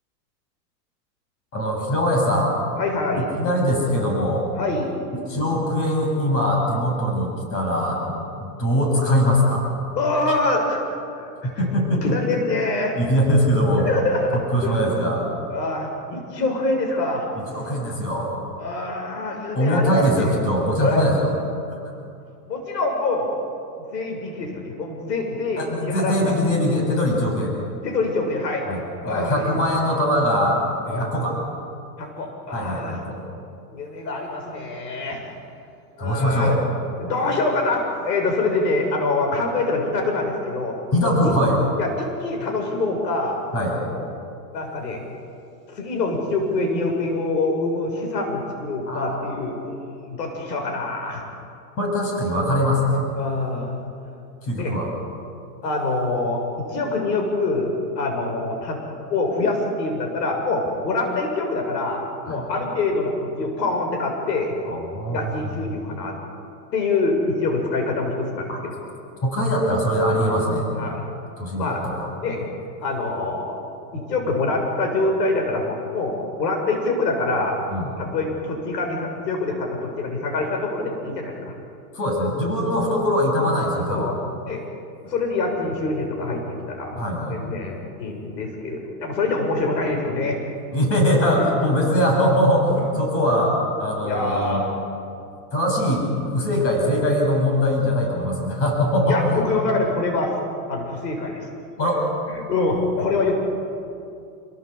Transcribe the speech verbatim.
あの、平林さん、いはいはい。きなりですけども、はい。いちおく円今手元に来たら、どう使いますか？ おー、いきなりですね。いきなりですけども、突拍子もないですが、あー、いちおく円ですか。いちおく円ですよ。ああ、夢あり重たいですよ、きっますね。と。持ち運べないですよ。もちろんもう、税引きですよね。もう税、税あ、ぜ税引き、払って。税引き、手取りいちおく円。手取りいちおく円。はい。はい。だから100はい。万円の玉がえひゃっこか。はっこ。はいはい、100ああ、個。夢がありますね。どうしましあょーどうしようかな。えーと、それでね、あの、考えたら二択なんですけど、う。に択、い、いはや、一気に楽しもうか、い。はい。なんかね、次のいちおく円、におく円を生む資産を作ろうかっていう、うあーん、どっちにしようかな。これ確かに分かれますね。あで、究極は。あのー、いちおく、におく、あのー、たを増やすっていうんだったら、もうもらったいちおくだから、はい。もうある程度の土地をポーンって買って、お家賃ー。収入かなっていういちおく使い方も一つなんですけど、都会だったらそれありえますね。はい。都心だまあ、ったら。ね、あのー、いちおくもらった状態だからもう、もうもらったいちおくだから、うん。たとえ土地がいちおくで買った土地が値下がりしたところでもいいじゃないですか。そうですね。自分の懐は痛まないですよ、多分。で、それで家賃収入とか入ってきたらはいは全然いいんですけれど、やっぱそれでも面白くないですよね。い。いやいや、もう別にあの、そこは、あいやー、の正しい、不正解、正解の問題じゃないと思いますね。あいや、の、僕の中でこれはあの不正解です。あら、うん、これはよ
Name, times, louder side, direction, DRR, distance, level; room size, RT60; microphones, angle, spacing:
voice 1, 1.5-2.6 3.2-4.5 5.1-9.7 11.4-12.0 13.0-13.9 14.3-15.2 17.5-18.4 19.5-21.3 21.7-21.8 25.6-27.5 28.7-30.6 30.9-31.4 32.5-33.2 36.0-36.6 40.9-41.6 43.5-43.8 48.9-49.2 51.8-53.0 54.4-54.9 62.3-62.5 64.7-65.4 68.5-68.6 69.2-70.7 71.4-72.1 77.7-77.9 81.9-84.1 86.9-87.4 90.7-94.7 95.5-99.4 101.8-102.0, equal, 25° left, 0 dB, 7.7 m, -22 dB
voice 2, 2.8-3.3 4.6-4.9 5.3-5.4 10.0-10.8 11.2-11.6 12.0-13.0 13.8-14.8 15.5-17.3 18.6-20.3 20.8-21.0 22.5-23.3 23.9-26.3 27.8-28.6 29.0-29.5 30.9-31.0 32.0-33.0 33.7-35.3 36.0-36.5 37.0-40.8 41.0-41.3 41.8-43.4 43.9-44.1 44.5-45.0 45.7-51.2 53.1-53.7 54.6-54.8 55.6-64.6 65.1-66.2 66.7-68.8 70.7-71.1 71.6-71.8 72.2-72.5 72.8-73.6 73.9-77.6 78.0-81.5 83.9-84.6 85.0-87.0 87.3-90.4 94.0-94.7 99.0-100.3 100.7-101.5 102.3-103.3, left 3 dB, 80° left, 2 dB, 6.9 m, -25 dB
30.0 x 17.5 x 8.4 m, 2.5 s
hypercardioid pair, 145°, 49 cm